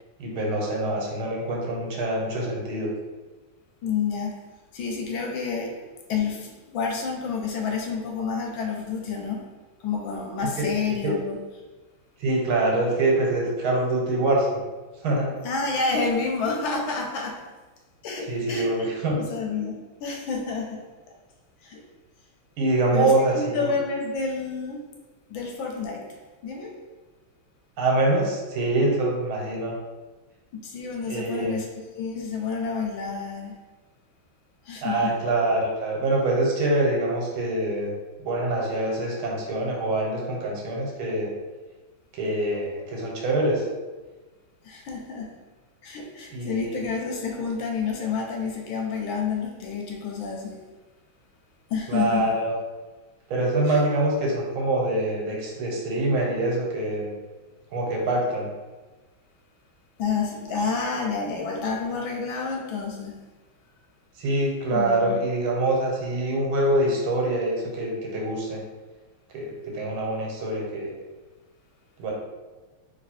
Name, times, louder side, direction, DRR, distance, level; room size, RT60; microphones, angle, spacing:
voice 1, 0.2-2.9 10.6-10.7 11.0-11.1 12.2-14.6 15.0-15.3 18.3-19.1 22.6-23.8 27.8-29.7 31.1-31.6 34.8-37.9 38.2-41.3 42.1-43.6 46.3-46.8 51.9-52.5 53.3-57.1 57.7-58.5 64.2-68.6 69.3-70.9 72.0-72.1, right 2 dB, 80° right, -2 dB, 1.8 m, -25 dB
voice 2, 3.8-4.4 4.7-5.8 6.1-9.4 9.8-11.4 15.4-17.5 18.0-20.8 21.6-21.8 22.9-24.8 25.3-26.0 26.4-26.7 30.5-31.7 32.0-33.5 34.7-35.2 44.6-45.3 45.8-50.6 51.7-52.3 53.7-53.8 60.0-63.2 64.7-65.2, left 5 dB, 75° left, 1 dB, 1.4 m, -29 dB
3.2 x 3.0 x 4.2 m, 1.2 s
omnidirectional pair, 2.3 m